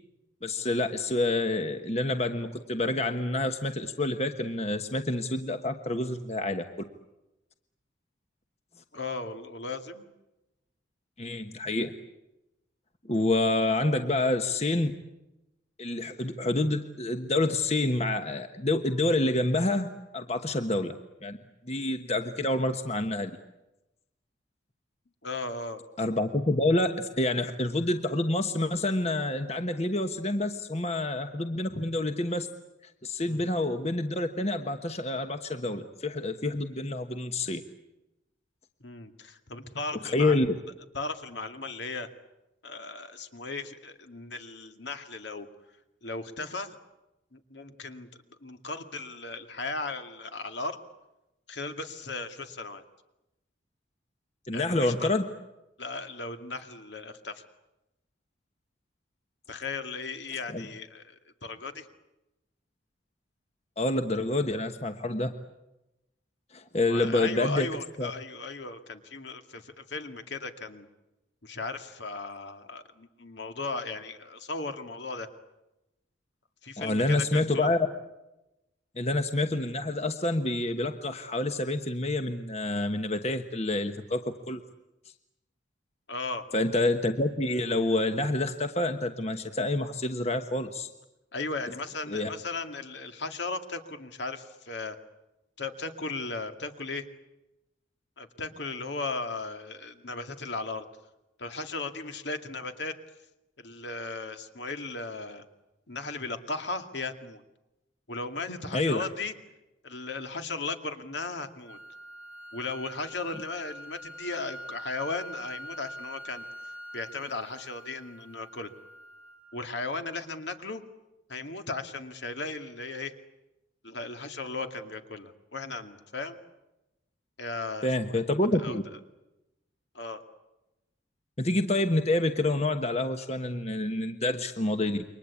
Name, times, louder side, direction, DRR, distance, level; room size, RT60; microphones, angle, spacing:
voice 1, 0.4-6.6 11.2-11.9 13.1-14.9 15.8-19.9 20.1-21.0 21.2-21.4 21.7-23.3 26.0-32.5 33.0-37.6 40.1-40.5 54.5-55.2 60.5-60.7 63.8-65.3 66.5-67.7 68.0-68.1 76.8-77.8 79.0-84.6 86.5-90.9 92.1-92.3 108.7-109.1 127.8-128.8 131.4-135.0, left 2 dB, 35° left, 7 dB, 1.2 m, -28 dB
voice 2, 8.9-10.1 25.2-25.8 31.7-31.8 33.3-33.4 38.8-40.4 40.9-42.1 42.6-45.5 46.0-46.8 47.3-48.1 48.4-50.8 51.5-52.8 54.5-55.1 55.8-57.4 59.5-61.9 66.8-70.9 71.4-75.3 76.6-77.8 86.1-86.5 91.3-95.0 95.6-97.1 98.2-100.9 101.4-102.9 103.6-105.4 105.9-107.4 108.1-109.3 109.8-111.8 112.5-116.4 116.9-118.7 119.5-120.8 121.3-123.1 123.8-126.4 127.4-128.8 129.9-130.2, left 3 dB, 70° left, 7 dB, 2.3 m, -36 dB
sound 1, 111.7-119.7, equal, 10° right, 1.1 m, -44 dB
29.0 x 23.5 x 8.5 m, 0.95 s
head